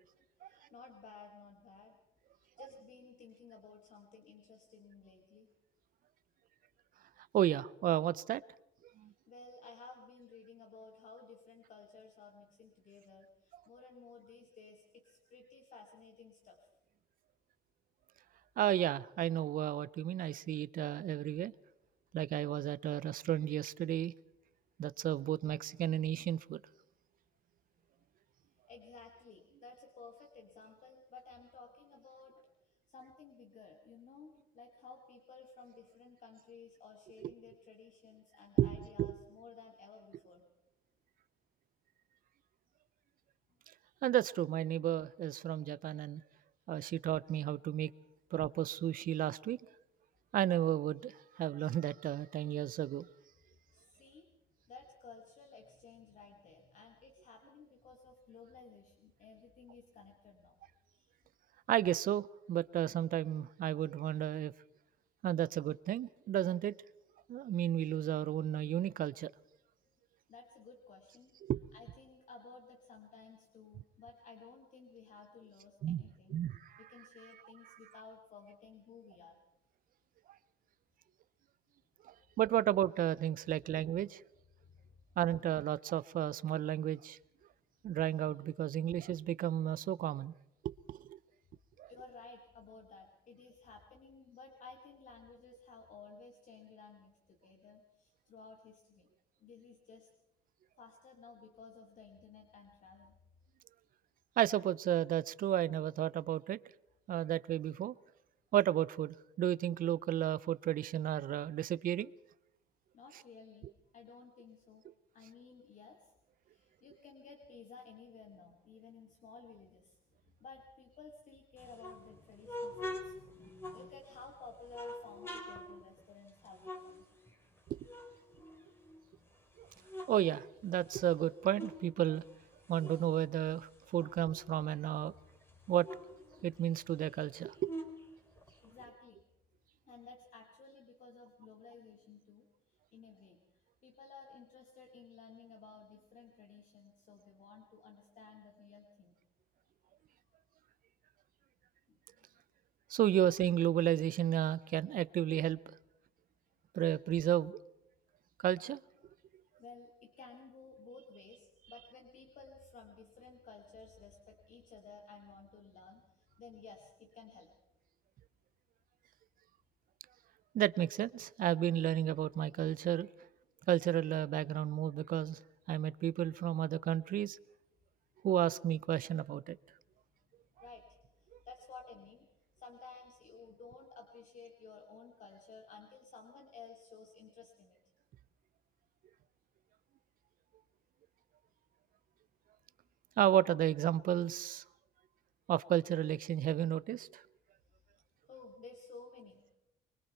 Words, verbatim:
Not bad, not bad. Just been thinking about something interesting lately. Oh yeah, uh, what's that? Well, I have been reading about how different cultures are mixing together more and more these days. It's pretty fascinating stuff. Uh, yeah, I know uh, what you mean. I see it uh, everywhere. Like I was at a restaurant yesterday that served both Mexican and Asian food. Exactly. That's a perfect example, but I'm talking about something bigger, you know, like how people from different countries are sharing their traditions and ideas more than ever before. And that's true. My neighbor is from Japan and uh, she taught me how to make proper sushi last week. I never would have learned that uh, ten years ago. See, that's cultural exchange right there, and it's happening because of globalization. Everything is connected now. I guess so, but uh, sometimes I would wonder if uh, that's a good thing, doesn't it? I mean, we lose our own uh, unique culture. That's a good question. I think about that sometimes too, but I don't think we have to lose anything. We can share things without forgetting who we are. But what about uh, things like language? Aren't uh, lots of uh, small language drying out because English has become uh, so common? You are right about that. It is happening, but I think languages have always changed and mixed together throughout history. This is just faster now because of the internet and travel. I suppose uh, that's true. I never thought about it uh, that way before. What about food? Do you think local uh, food tradition are uh, disappearing? Not really. I don't think so. I mean, yes, you can get pizza anywhere now, even in small villages. But people still care about their traditional foods. Look at how popular farm to table restaurants have become. Oh yeah, that's a good point. People want to know where the food comes from and uh, what it means to their culture. Exactly. And that's actually because of globalization, too, in a way. People are interested in learning about different traditions, so they want to understand the real thing. So you are saying globalization uh, can actively help pre- preserve culture? Well, it can go both ways, but when people from different cultures respect each other and want to learn, then yes, it can help. That makes sense. I've been learning about my culture, cultural uh, background more because I met people from other countries who ask me question about it. Right. That's what I mean. Sometimes you don't appreciate your own culture until someone else shows interest in it. Uh, what are the examples of cultural exchange have you noticed? Oh, there's so many.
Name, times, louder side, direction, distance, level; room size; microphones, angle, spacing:
voice 1, 0.4-2.0 2.3-5.5 8.9-16.7 28.7-40.4 43.5-43.6 53.7-54.3 54.7-60.6 60.9-61.1 70.3-71.4 71.7-76.4 76.8-79.4 82.2-82.3 84.6-84.9 91.9-99.1 99.4-100.1 100.8-103.1 112.9-114.8 115.1-116.1 116.5-120.0 120.4-127.1 138.6-139.2 139.9-149.2 151.9-152.4 159.6-167.5 180.6-182.3 182.5-187.8 197.7-197.8 198.2-199.4, left 4 dB, 50° left, 2.7 m, -55 dB
voice 2, 7.3-8.4 9.0-9.1 18.6-21.5 22.1-24.1 24.8-26.6 37.2-37.3 38.6-39.1 44.0-46.2 46.7-47.9 48.3-49.6 50.3-53.1 61.7-64.5 65.2-66.7 67.3-69.3 71.4-71.7 75.8-76.0 76.3-76.5 82.1-84.2 85.2-87.2 87.8-90.3 90.6-91.2 91.8-91.9 104.4-106.6 107.1-107.9 108.5-112.1 127.7-127.8 129.6-129.7 130.1-132.2 132.7-135.2 135.7-135.9 136.4-137.7 152.9-155.6 156.7-157.6 158.4-158.8 170.5-173.1 173.7-175.4 175.7-177.4 178.2-179.6 193.2-194.6 195.5-197.2, right 11 dB, 55° right, 0.6 m, -32 dB
sound 1, 121.6-124.2 124.7-127.6 127.8-129.2 129.6-131.9 132.1-134.7 135.1-135.2 135.4-138.8, left 1 dB, 15° left, 3.4 m, -47 dB
25.5 x 23.0 x 4.5 m
cardioid pair, 110°, 17 cm